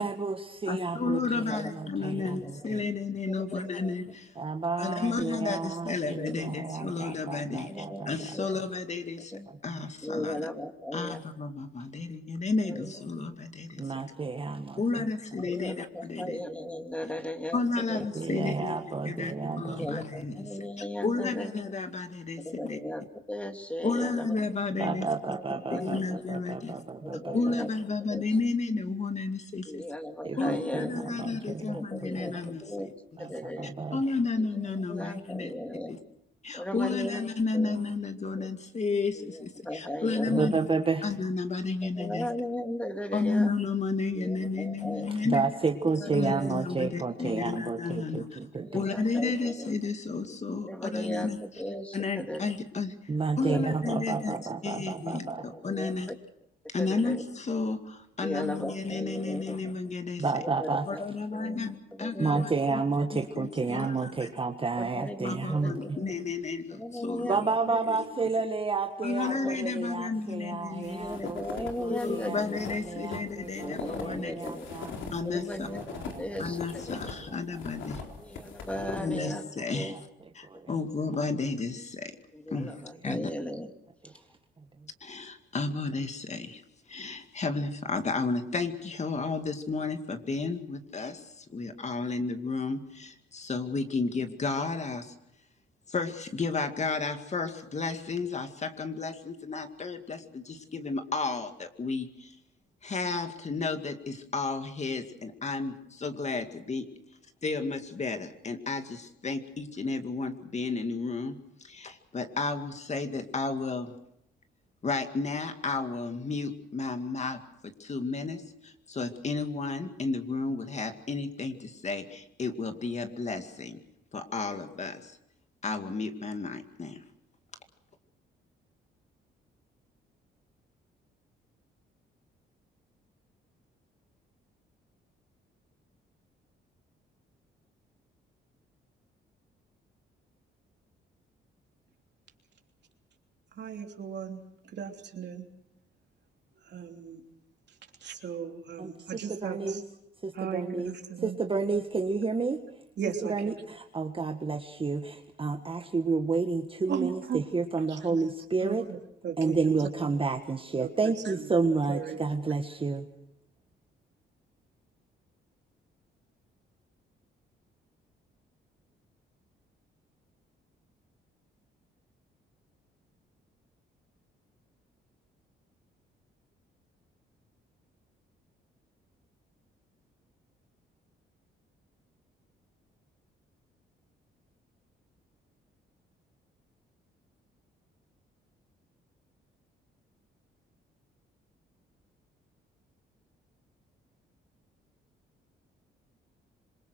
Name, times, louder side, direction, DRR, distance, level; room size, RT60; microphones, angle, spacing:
voice 1, 0.0-2.8 4.4-8.1 9.7-9.9 13.8-15.0 18.1-19.9 24.8-27.5 30.2-32.3 33.2-34.0 40.3-41.1 45.2-48.9 53.1-55.5 60.2-60.9 62.2-66.0 67.3-77.4 78.3-78.5 79.9-80.0 80.4-80.7 84.0-84.1 84.6-84.9 148.8-149.8 150.2-150.9 151.2-152.6 153.3-158.8 159.4-163.1, right 4 dB, 25° right, 5 dB, 1.6 m, -31 dB
voice 2, 0.7-4.3 4.8-10.4 10.9-13.8 14.8-16.4 17.0-17.1 17.5-18.8 19.0-20.7 21.0-22.8 23.8-25.1 25.7-26.8 27.3-29.8 30.4-32.9 33.2-33.3 33.9-35.5 35.9-36.0 36.4-40.6 41.0-42.3 43.1-45.4 46.1-48.4 48.7-51.6 51.9-52.9 53.4-54.3 54.6-56.1 56.7-60.2 60.9-62.8 63.1-64.3 65.2-67.5 67.9-68.0 69.0-71.3 71.9-74.3 75.1-75.7 76.4-78.0 79.0-80.1 80.3-82.1 82.5-83.3 85.0-86.6 86.9-95.1 95.9-102.4 102.8-106.9 107.4-111.4 111.6-113.9 114.8-117.4 117.8-123.8 124.1-125.2 125.6-127.0, left 3 dB, 35° left, 7 dB, 2.2 m, -32 dB
voice 3, 3.3-3.9 6.1-6.3 7.7-8.1 8.3-8.5 9.3-9.5 10.0-11.2 12.7-12.9 15.4-17.6 17.9-18.1 19.8-21.5 22.5-23.0 23.3-24.3 25.2-26.2 27.0-27.7 28.1-28.2 29.7-31.1 31.7-32.3 32.6-32.9 33.2-33.7 34.5-35.9 36.5-37.2 37.5-37.8 38.4-38.5 39.2-40.5 41.8-43.5 44.2-45.1 46.0-46.5 48.6-49.7 50.7-51.3 51.6-52.4 53.3-54.0 54.3-54.5 55.6-55.9 56.8-57.2 58.2-59.7 60.4-61.0 61.3-61.6 62.0-62.4 64.8-66.1 66.7-67.4 67.7-67.8 69.4-69.6 70.9-72.8 73.6-74.7 75.2-75.8 76.2-76.6 76.9-77.0 77.2-77.4 78.2-79.4 79.7-79.9 80.5-80.6 82.5-83.7, equal, 5° left, 6 dB, 2.3 m, -37 dB
sound 1, 70.8-77.2 77.5-79.0, left 5 dB, 75° left, 4.3 m, -40 dB
voice 4, 143.5-144.4 144.7-145.4 146.6-147.2 148.0-149.8 150.3-151.4 153.0-153.5 156.9-157.4 157.9-158.3 158.6-159.0 159.2-159.6 160.8-161.5 161.9-162.2, right 7 dB, 60° right, 4 dB, 3.3 m, -36 dB
26.5 x 22.0 x 6.4 m, 0.80 s
cardioid pair, 90°, 20 cm